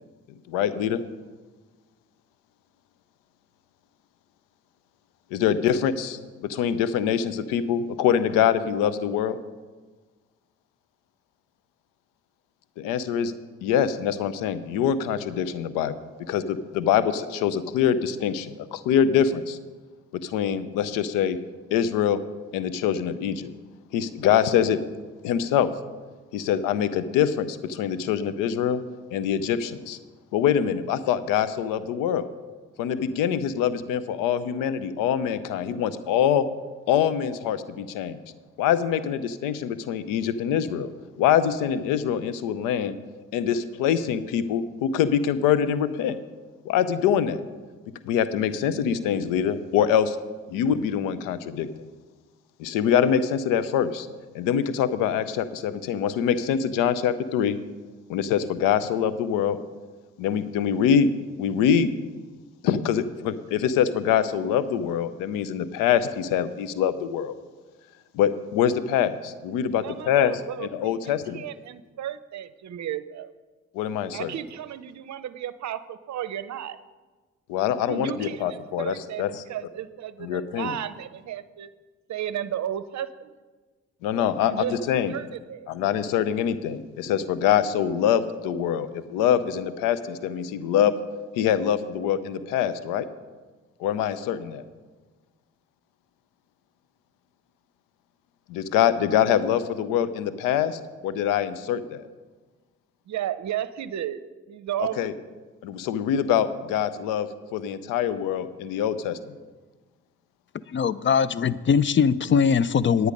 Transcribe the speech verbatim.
Right, Lita? Is there a difference between different nations of people according to God if he loves the world? The answer is yes, and that's what I'm saying. You're contradicting the Bible, because the, the Bible shows a clear distinction, a clear difference between, let's just say, Israel and the children of Egypt. He's, God says it himself. He says, I make a difference between the children of Israel and the Egyptians. But wait a minute, I thought God so loved the world. From the beginning, his love has been for all humanity, all mankind. He wants all, all men's hearts to be changed. Why is he making a distinction between Egypt and Israel? Why is he sending Israel into a land and displacing people who could be converted and repent? Why is he doing that? We have to make sense of these things, leader, or else you would be the one contradicting. You see, we got to make sense of that first. And then we can talk about Acts chapter seventeen. Once we make sense of John chapter three, when it says, for God so loved the world, then we then we read, we read, because if it says for God so loved the world, that means in the past he's had he's loved the world. But where's the past? We read about the past in the Old Testament. You can't insert that, Jameer, though. What am I inserting? I keep telling you you want to be Apostle Paul, you're not. Well, I don't, I don't want to be Apostle Paul. That's that's uh, your opinion. That it has to say it in the Old Testament. No, no, I, I'm just saying, I'm not inserting anything. It says, for God so loved the world. If love is in the past tense, that means he loved, he had love for the world in the past, right? Or am I inserting that? Does God, did God have love for the world in the past, or did I insert that? Yeah, yes, he did. He's always... Okay, so we read about God's love for the entire world in the Old Testament. No, God's redemption plan for the world.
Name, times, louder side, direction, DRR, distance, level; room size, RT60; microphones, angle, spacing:
voice 1, 0.5-1.0 5.3-9.4 12.8-13.3 13.6-15.9 16.3-19.6 20.1-21.4 21.7-22.2 22.5-23.5 23.9-24.8 25.2-25.7 26.3-28.8 29.1-30.0 30.3-32.3 32.8-36.5 36.9-38.2 38.6-40.9 41.2-43.0 43.3-46.2 46.6-47.4 48.0-50.2 50.5-51.7 52.6-54.1 54.3-57.6 58.1-59.6 60.2-61.1 61.4-61.9 62.6-67.3 68.1-71.5 73.7-74.3 77.5-79.4 80.2-80.8 84.0-85.1 85.7-91.0 91.4-93.1 93.8-94.6 98.5-102.1 104.8-105.1 105.6-109.4, left 9 dB, 85° left, 15 dB, 0.6 m, -24 dB
voice 2, 69.8-73.3 74.1-76.8 77.8-79.2 79.5-81.7 82.1-83.3 84.4-85.7 103.1-105.0, right 11 dB, 60° right, 14 dB, 0.6 m, -34 dB
voice 3, 110.7-113.1, left 6 dB, 35° left, 18 dB, 0.5 m, -21 dB
9.7 x 9.5 x 5.2 m, 1.3 s
supercardioid pair, 50°, 32 cm